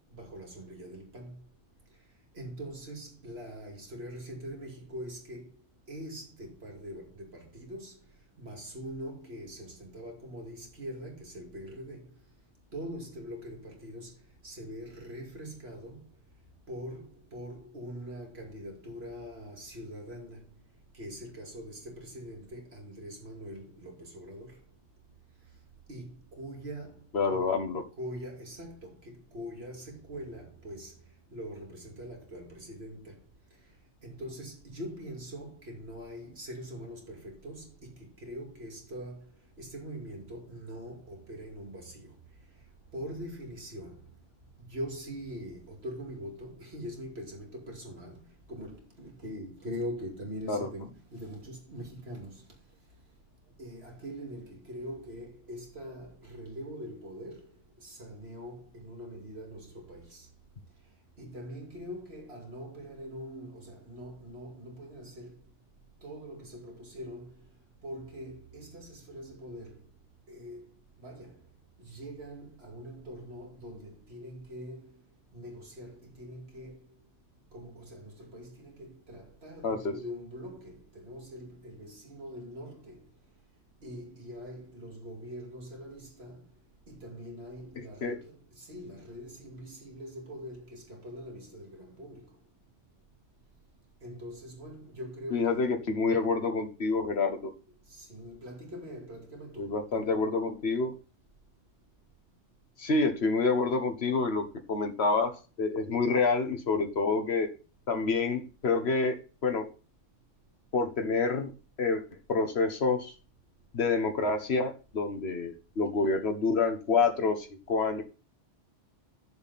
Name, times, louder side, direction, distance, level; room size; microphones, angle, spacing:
voice 1, 0.1-1.5 2.3-8.0 8.4-12.1 12.7-16.0 16.7-20.7 20.9-24.6 25.9-27.7 28.0-31.0 31.3-33.2 33.5-33.6 34.0-42.2 42.9-44.1 44.6-52.5 53.6-60.3 61.2-65.4 66.0-67.5 67.8-69.9 70.3-70.7 71.0-71.4 71.8-75.0 75.3-77.0 77.5-83.1 83.8-86.4 86.9-92.3 94.0-95.7 97.9-100.1, equal, 55° right, 2.8 m, -43 dB
voice 2, 27.1-27.8 50.5-50.7 79.6-79.9 88.0-88.2 95.3-97.5 99.6-100.9 102.8-107.5 107.9-109.7 110.7-111.5 111.8-112.0 112.3-113.1 113.7-118.0, left 4 dB, 60° left, 1.5 m, -28 dB
10.5 x 7.0 x 4.2 m
omnidirectional pair, 1.3 m